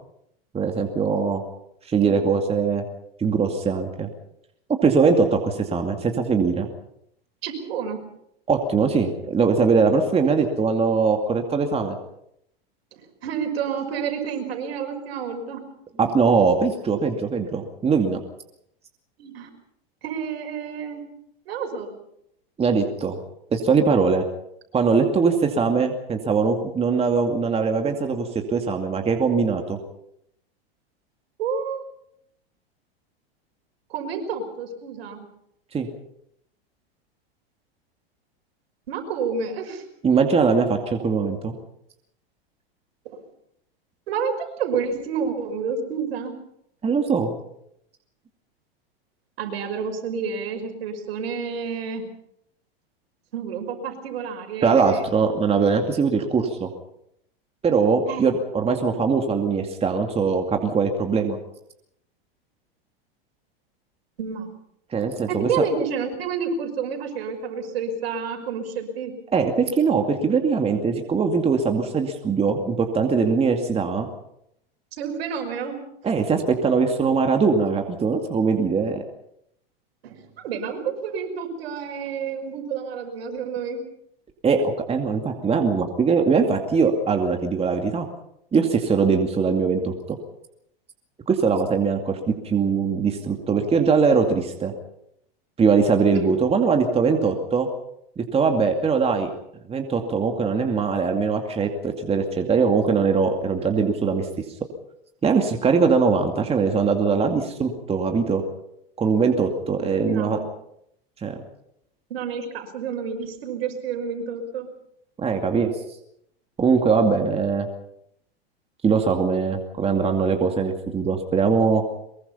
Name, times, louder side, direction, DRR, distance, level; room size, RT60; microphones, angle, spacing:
voice 1, 0.5-1.4 1.9-2.8 3.2-4.1 4.8-6.7 8.5-12.0 16.0-18.2 22.6-23.2 23.5-24.2 24.7-29.8 35.7-35.9 40.0-41.5 46.8-47.3 54.6-56.7 57.6-61.4 64.9-65.6 69.3-74.1 76.0-79.0 84.4-84.6 84.9-88.1 88.5-90.2 91.3-94.7 95.6-97.7 98.2-99.3 99.7-104.3 105.2-108.4 109.0-110.4 111.2-111.3 115.2-115.7 116.6-117.7 118.8-121.8, right 5 dB, 20° right, 4 dB, 2.4 m, -21 dB
voice 2, 7.4-8.0 12.9-15.6 19.2-19.5 20.0-21.0 21.5-21.9 31.4-31.8 33.9-35.2 38.9-39.9 43.1-43.2 44.1-46.3 49.4-52.1 53.3-55.0 58.1-58.2 64.2-64.5 65.3-69.1 75.0-75.8 80.0-83.8 96.1-96.3 110.1-110.5 112.1-114.7, right 6 dB, 75° right, 5 dB, 5.7 m, -29 dB
23.0 x 22.5 x 5.7 m, 0.76 s
hypercardioid pair, 115°, 31 cm